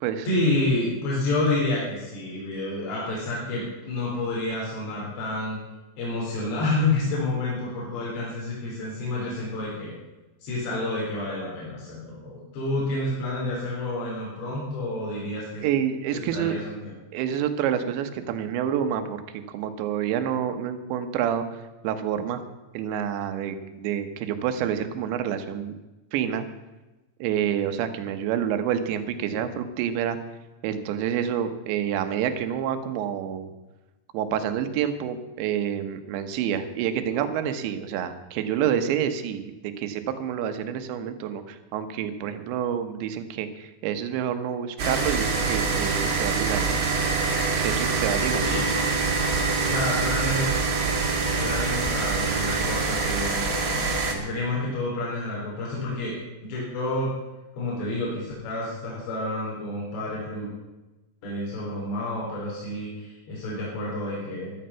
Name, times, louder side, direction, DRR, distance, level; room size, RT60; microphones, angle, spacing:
voice 1, 0.3-5.6 6.0-9.9 10.4-15.7 16.1-16.8 48.4-48.8 49.6-50.6 51.4-57.1 57.5-60.5 61.2-64.5, left 2 dB, 75° left, -5 dB, 6.0 m, -29 dB
voice 2, 15.6-16.6 17.1-22.4 22.7-25.7 26.1-26.5 27.2-30.2 30.6-33.5 34.1-46.8 47.6-48.6, right 9 dB, 85° right, 9 dB, 3.4 m, -28 dB
sound 1, 44.8-54.1, right 4 dB, 40° right, 1.9 m, -25 dB
15.5 x 12.5 x 5.7 m, 1.1 s
omnidirectional pair, 5.1 m